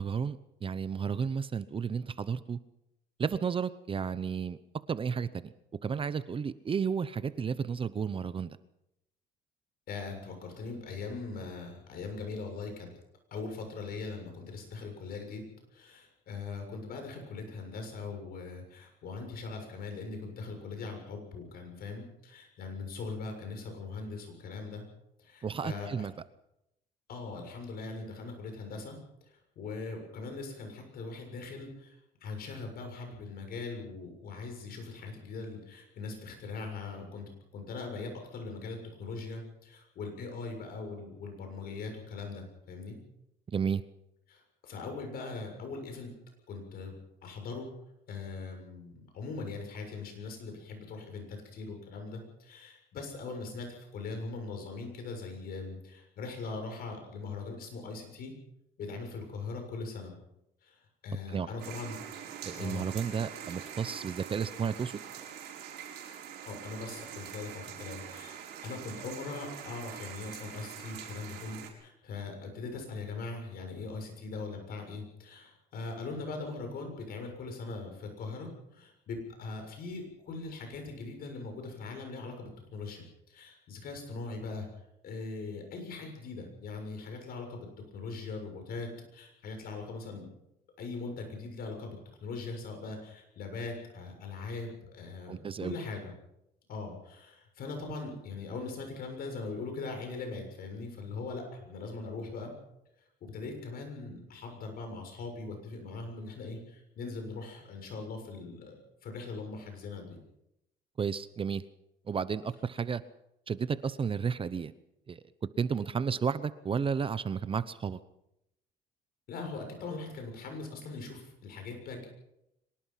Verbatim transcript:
مهرجان يعني مهرجان مثلًا تقول إن أنت حضرته لَفَت نظرك يعني أكتر من أي حاجة تانية، وكمان عايزك تقول لي إيه هو الحاجات اللي لَفَت نظرك جوّه المهرجان ده؟ ياه! أنت فكّرتني بأيام أيام جميلة والله، كان أول فترة ليّا لمّا كنت لسه داخل الكلية جديد، آآ كنت بقى داخل كلية هندسة و وعندي شغف كمان لإني كنت داخل الكلية دي عن حُب وكان فاهم، يعني من صغري بقى كان نفسي أبقى مهندس والكلام ده، ف وحققت حلمك بقى. آه، الحمد لله يعني دخلنا كلية هندسة و وكمان لسه كان حتى الواحد داخل عن شغف بقى وحابب المجال و وعايز يشوف الحاجات الجديدة ال الناس بتخترعها، كنت كنت أنا ميّال أكتر لمجال التكنولوجيا والAI بقى وال والبرمجيات والكلام ده، فاهمني؟ جميل. فأول بقى أول event كنت أحضره آمم، عمومًا يعني في حياتي مش من الناس اللي بتحب تروح إيفنتات كتير والكلام ده، بس أول ما سمعت في الكلية إن هم منظمين كده زي رحلة راحة لمهرجان اسمه آي سي تي بيتعمل في القاهرة كل سنة، طب ثانية آآ، أنا واحدة، طبعًا أ آه، المهرجان ده مختص بالذكاء الاصطناعي تقصد؟ آه، أنا بس أكمّل لك أهو الكلام. أنا كنت أول مرّة أعرف يعني إيه أصلًا آي سي تي والكلام ده كلّه، فابتديت أسأل يا جماعة يعني إيه آي سي تي ده والّا بتاع إيه؟ آآ قالوا لنا بقى ده مهرجان بيتعمل كل سنة في القاهرة، بيبقى فيه كل الحاجات الجديدة اللي موجودة في العالم ليها علاقة بالتكنولوجيا، ذكاء اصطناعي بقى، آآ أي حاجة جديدة، يعني حاجات ليها علاقة بالتكنولوجيا، الروبوتات، حاجات ليها علاقة مثلًا أي منتج جديد ليه علاقة بالتكنولوجيا، سواء بقى لابات، آآ ألعاب، آآ ممتاز أوي. كل حاجة، آه. فأنا طبعًا يعني أول ما سمعت الكلام ده زي ما بيقولوا كده عيني لمعت فاهمني، فاللي هو لأ، أنا لازمًا أروح بقى، وابتديت كمان أحضّر بقى مع أصحابي وأتفق معاهم إن إحنا إيه، ننزل نروح إن شاء الله في ال في الرحلة اللي هم حاجزينها دي. كويس، جميل. وبعدين أكتر حاجة شدّتك أصلًا للرحلة ديّة، آآ كنت أنت متحمس لوحدك والّا لأ عشان ما كان معاك صحابك؟ لأ، هو أكيد طبعًا الواحد كان متحمس أصلًا يشوف الحاجات بقى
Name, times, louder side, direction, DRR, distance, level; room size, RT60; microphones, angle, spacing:
voice 1, 0.0-2.6 3.2-4.6 4.9-5.5 5.8-8.6 25.4-26.1 43.5-43.8 61.3-61.5 62.4-65.0 95.3-95.8 111.0-111.6 112.1-113.0 113.5-114.7 115.1-115.2 115.6-118.0, right 6 dB, 30° right, 15 dB, 0.8 m, -32 dB
voice 2, 9.9-12.9 13.3-24.8 25.2-26.1 27.1-29.0 29.6-31.9 32.2-43.0 44.3-46.1 46.5-46.9 47.2-47.7 48.1-58.3 58.8-60.1 60.6-62.0 62.5-62.8 66.5-84.7 85.0-87.7 87.9-90.3 90.8-96.1 96.7-102.5 103.2-110.2 119.3-122.1, left 3 dB, 60° left, 4 dB, 7.0 m, -41 dB
sound 1, 61.6-71.7, right 9 dB, 75° right, 5.7 m, -44 dB
23.5 x 20.0 x 5.8 m, 0.85 s
cardioid pair, 110°, 17 cm